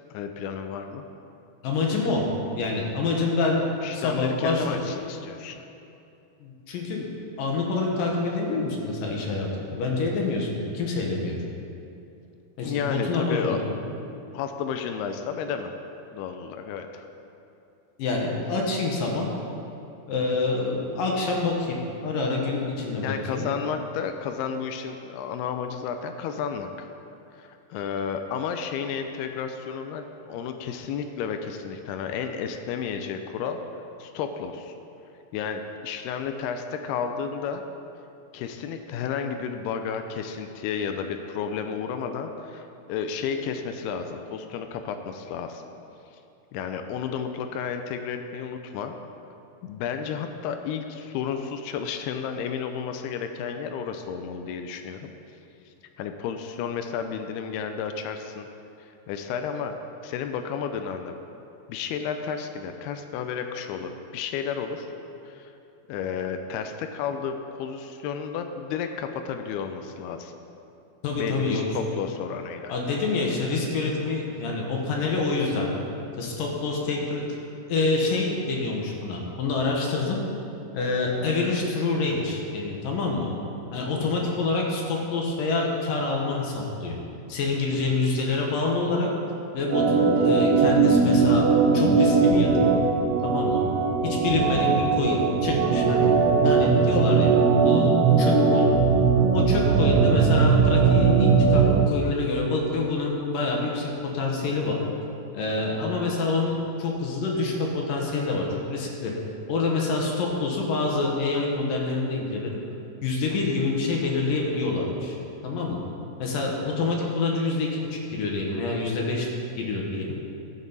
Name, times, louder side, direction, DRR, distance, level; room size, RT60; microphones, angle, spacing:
voice 1, 0.1-1.0 3.8-5.7 12.6-13.6 14.3-15.7 16.1-17.0 23.0-26.9 27.3-33.6 34.0-34.7 35.3-37.6 38.3-45.6 46.5-49.0 49.6-55.1 56.0-58.5 58.8-59.8 60.0-61.1 61.7-64.9 65.3-65.5 65.9-70.3 71.2-72.7 84.0-84.3 87.7-88.0 99.7-99.8 105.7-105.8 113.3-113.6, left 7 dB, 90° left, 6 dB, 2.6 m, -32 dB
voice 2, 1.6-2.2 2.5-3.6 3.9-5.0 6.4-7.1 7.4-11.4 12.6-13.6 18.0-19.3 20.1-23.0 23.3-23.4 71.0-71.6 72.7-75.7 76.2-77.2 77.7-80.2 80.7-83.3 83.7-87.0 87.3-89.1 89.5-91.4 91.7-92.7 93.2-93.6 94.0-96.1 96.4-97.4 97.6-98.6 99.3-104.8 105.3-109.1 109.5-112.5 113.0-115.2 115.4-115.8 116.2-119.3 119.6-120.1, left 3 dB, 70° left, -1 dB, 2.6 m, -27 dB
Organ, 89.7-101.8, right 5 dB, 75° right, 2.1 m, -20 dB
14.0 x 7.4 x 4.0 m, 2.7 s
omnidirectional pair, 4.5 m